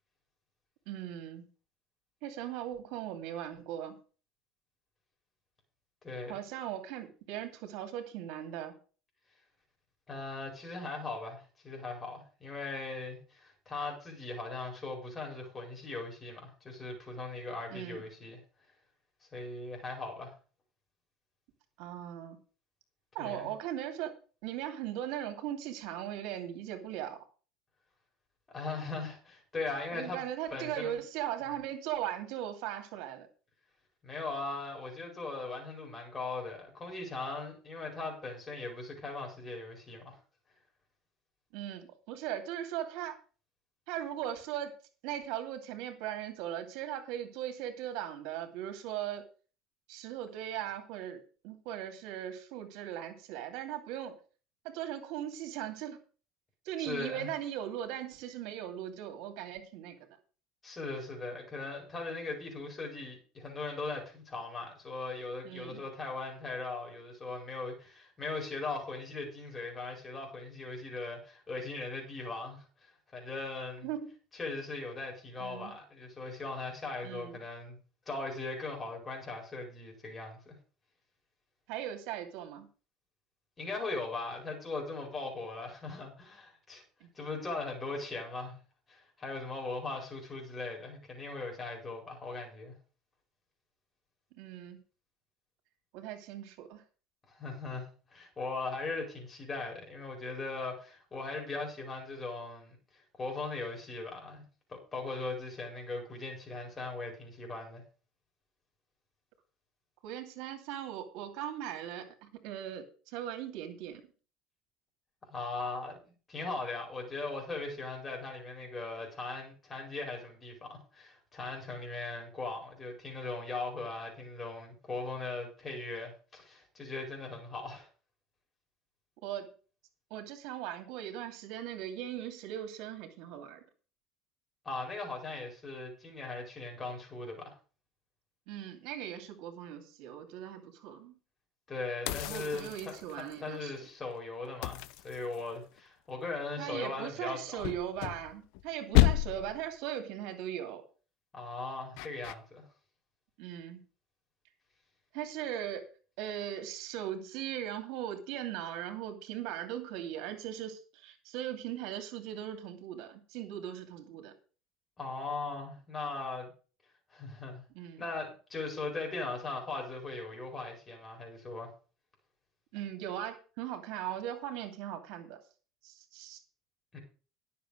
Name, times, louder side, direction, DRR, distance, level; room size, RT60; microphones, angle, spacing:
voice 1, 0.9-1.4 2.2-4.0 6.3-8.7 17.7-18.0 21.8-22.4 23.1-24.1 24.4-27.2 29.9-33.3 41.5-43.2 43.9-44.7 45.0-49.2 49.9-54.2 54.6-56.0 56.6-60.0 65.4-65.8 73.8-74.1 75.4-75.7 77.0-77.4 81.7-82.7 87.0-87.1 94.3-94.8 95.9-96.8 110.0-114.0 129.2-129.5 130.1-133.6 138.5-141.1 142.1-143.7 146.6-150.8 153.4-153.8 155.1-155.9 156.2-164.3 167.7-168.1 172.7-175.4 175.8-176.4, right 11 dB, 75° right, 6 dB, 2.6 m, -39 dB
voice 2, 10.1-18.4 19.3-20.3 23.2-23.5 28.5-30.2 30.5-31.0 34.0-40.2 56.8-57.3 60.6-73.9 74.3-77.8 78.1-80.5 83.6-86.8 87.1-88.6 88.9-92.7 97.3-104.4 104.7-107.8 115.2-127.9 134.6-137.5 141.7-142.9 143.4-147.7 151.3-152.6 165.0-166.5 167.1-167.6 168.0-171.7 176.9-177.0, left 3 dB, 25° left, 1 dB, 4.6 m, -39 dB
sound 1, 142.1-143.3 144.6-145.8 147.6-148.6 148.9-149.6 152.0-152.3, left 18 dB, 75° left, 0.6 m, -29 dB
10.5 x 7.1 x 6.4 m, 0.38 s
supercardioid pair, 120°, 0 cm